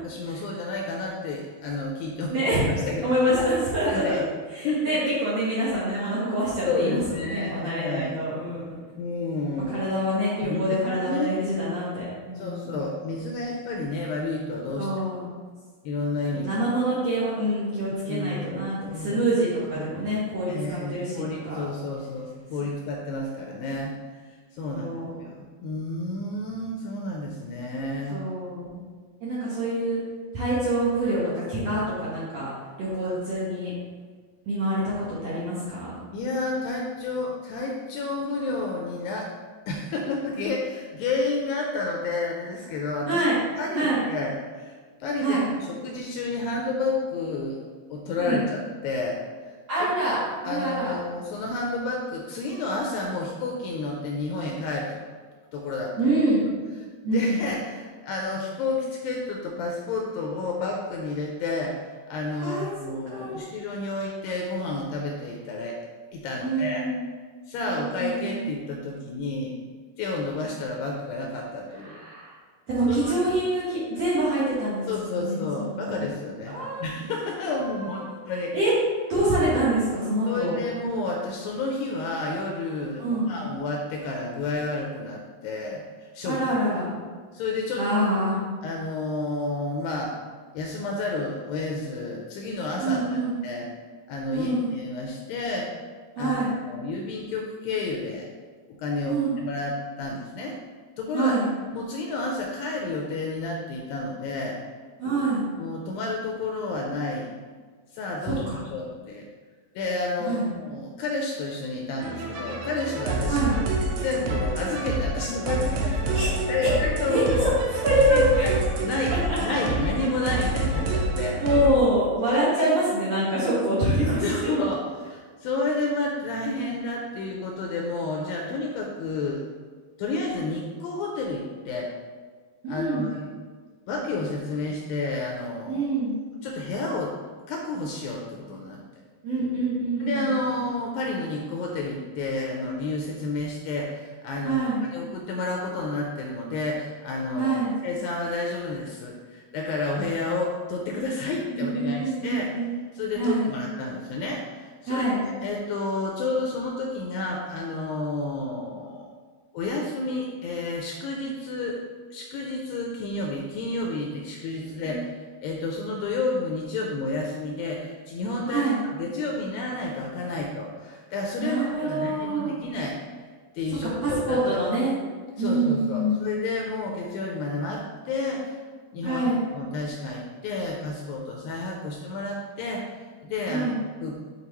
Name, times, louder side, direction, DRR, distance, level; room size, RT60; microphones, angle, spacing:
voice 1, 0.0-2.3 2.7-3.1 3.4-3.5 3.8-4.2 4.6-5.0 6.6-8.2 9.0-9.9 10.4-11.3 12.4-14.9 15.8-16.6 18.1-19.2 19.7-19.9 20.5-23.9 24.3-28.2 36.1-39.3 39.7-43.2 43.6-44.7 45.0-45.4 45.7-47.6 47.9-49.2 49.8-50.1 50.4-55.0 55.5-56.1 57.1-61.8 62.1-65.8 66.1-66.9 67.5-69.6 70.0-72.0 72.9-73.2 74.9-78.5 80.3-86.4 87.3-87.9 88.6-90.1 90.5-93.7 94.1-95.7 96.2-96.3 96.7-98.3 98.8-100.6 101.0-101.4 101.7-104.6 105.6-107.3 107.9-109.3 109.8-113.5 114.0-117.5 118.1-119.1 119.4-121.4 122.3-122.7 124.2-129.4 130.0-131.9 132.7-133.3 133.9-135.9 136.4-137.1 137.5-139.0 140.0-144.6 144.9-147.6 147.8-152.5 152.9-155.0 155.4-159.1 159.5-161.8 162.1-165.1 165.4-173.0 173.6-174.6 175.4-178.6 178.9-179.2 179.5-183.7 184.0-184.2, left 3 dB, 80° left, 0 dB, 2.1 m, -30 dB
voice 2, 2.3-2.7 3.0-4.2 4.5-8.8 9.7-12.7 14.8-15.2 16.3-21.6 24.7-25.2 28.1-28.8 29.2-30.0 30.3-32.5 32.8-33.7 34.5-36.0 43.1-43.4 43.7-44.0 45.2-45.5 48.2-48.4 49.7-50.9 56.0-56.5 57.0-57.4 62.4-62.7 63.1-63.4 66.4-67.0 67.6-68.5 71.8-72.3 72.7-74.9 75.2-76.0 76.5-76.8 78.5-78.7 79.1-80.6 83.0-83.4 86.2-86.9 87.8-88.4 92.8-93.4 94.3-94.7 96.2-96.5 99.1-99.4 101.1-101.5 105.0-105.5 108.3-108.6 110.3-110.5 113.3-113.6 116.1-116.3 116.6-116.7 117.1-117.4 117.8-118.5 121.4-124.5 132.6-133.1 135.7-136.2 139.2-140.3 144.4-144.8 147.4-147.7 151.5-152.8 153.2-153.5 154.9-155.2 164.9-165.0 168.5-168.8 171.4-172.6 174.0-175.0 175.4-176.3 179.0-179.4 183.5-183.8, right 1 dB, 60° right, -9 dB, 1.8 m, -25 dB
sound 1, 112.0-121.7, right 2 dB, 85° right, 2.7 m, -27 dB
8.1 x 4.5 x 2.9 m, 1.5 s
omnidirectional pair, 4.5 m